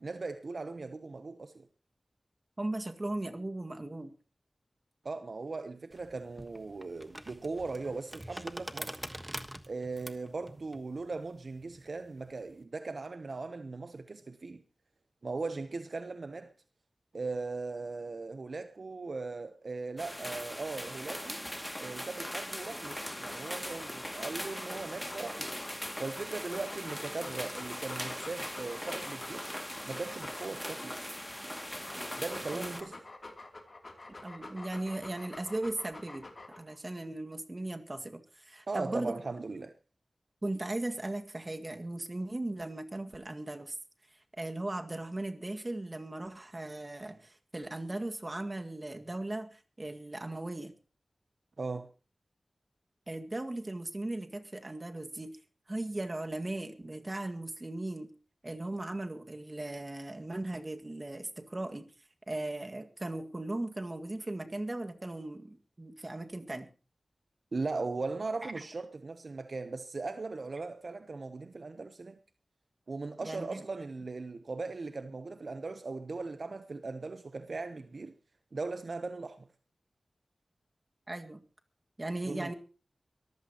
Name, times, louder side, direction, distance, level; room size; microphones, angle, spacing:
voice 1, 0.0-1.7 5.0-9.0 9.7-14.6 15.2-16.5 17.1-21.4 21.8-25.5 26.0-29.6 29.8-31.0 32.2-33.0 38.7-39.7 51.6-51.9 67.5-72.2 72.9-78.1 78.5-79.5 82.2-82.5, right 3 dB, 65° right, 0.8 m, -39 dB
voice 2, 2.6-4.1 32.5-32.7 34.2-36.3 36.6-39.1 40.4-43.8 44.4-50.7 53.1-55.4 55.7-58.1 58.4-61.9 62.3-66.7 68.4-68.5 73.2-73.6 81.1-81.4 82.0-82.5, right 2 dB, 30° right, 1.9 m, -37 dB
sound 1, 5.9-12.6, right 1 dB, 10° right, 1.3 m, -45 dB
Rain On Fiber Roof at Night, 20.0-32.8, equal, 5° left, 2.3 m, -40 dB
Dog, 22.6-30.8 31.4-36.8, left 2 dB, 45° left, 2.9 m, -48 dB
23.0 x 14.5 x 3.0 m
wide cardioid pair, 75°, 0 cm